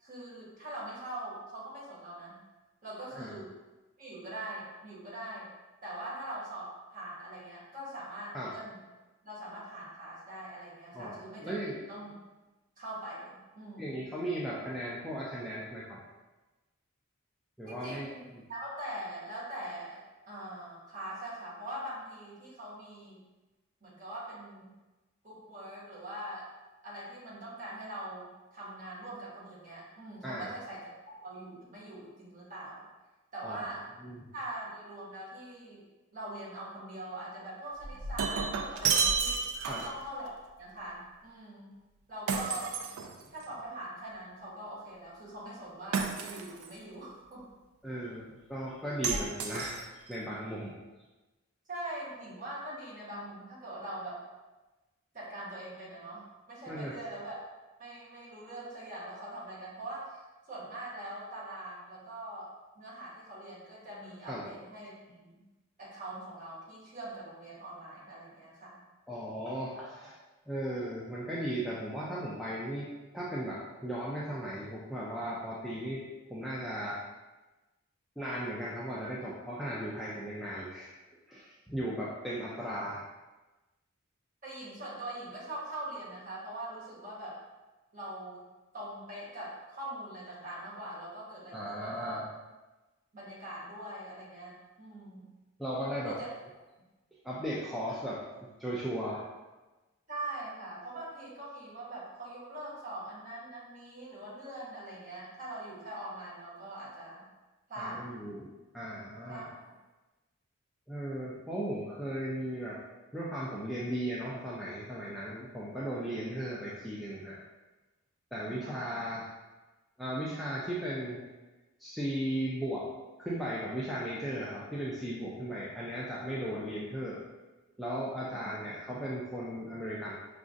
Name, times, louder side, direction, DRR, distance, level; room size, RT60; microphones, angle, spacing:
voice 1, 0.0-2.4 2.8-3.5 4.0-5.5 5.8-8.8 9.2-11.6 11.9-12.1 12.8-14.0 17.7-18.2 18.5-23.2 23.8-24.7 25.2-26.5 26.8-30.8 31.1-32.9 33.3-33.9 34.3-39.4 39.7-40.3 40.6-41.8 42.1-42.8 43.3-47.6 49.1-49.4 51.7-54.2 55.1-57.4 57.8-60.2 60.5-62.5 62.8-65.4 65.8-68.8 84.4-87.4 87.9-88.5 88.7-92.2 93.1-95.3 96.0-96.3 100.1-107.3 107.7-108.0 109.3-109.7 118.3-118.9 128.3-128.4, right 1 dB, 40° right, -6 dB, 1.1 m, -42 dB
voice 2, 11.4-11.8 13.8-16.0 17.6-18.1 18.3-18.4 30.2-30.5 33.4-33.6 34.0-34.3 39.5-39.8 47.8-49.8 50.1-50.7 56.7-56.9 64.3-64.4 69.1-70.2 70.5-72.9 73.1-76.0 76.3-77.0 78.2-80.9 81.3-83.0 91.5-92.3 95.6-96.2 97.2-98.2 98.6-99.2 107.8-109.5 110.9-112.8 113.1-117.4 118.3-119.3 120.0-121.2 121.8-122.9 123.2-127.2 127.8-130.2, equal, ahead, -8 dB, 0.3 m, -36 dB
Shatter, 37.8-40.0 42.3-43.6 45.9-46.7 49.0-50.1, right 5 dB, 90° right, 0.4 m, -31 dB
4.8 x 2.4 x 2.5 m, 1.1 s
head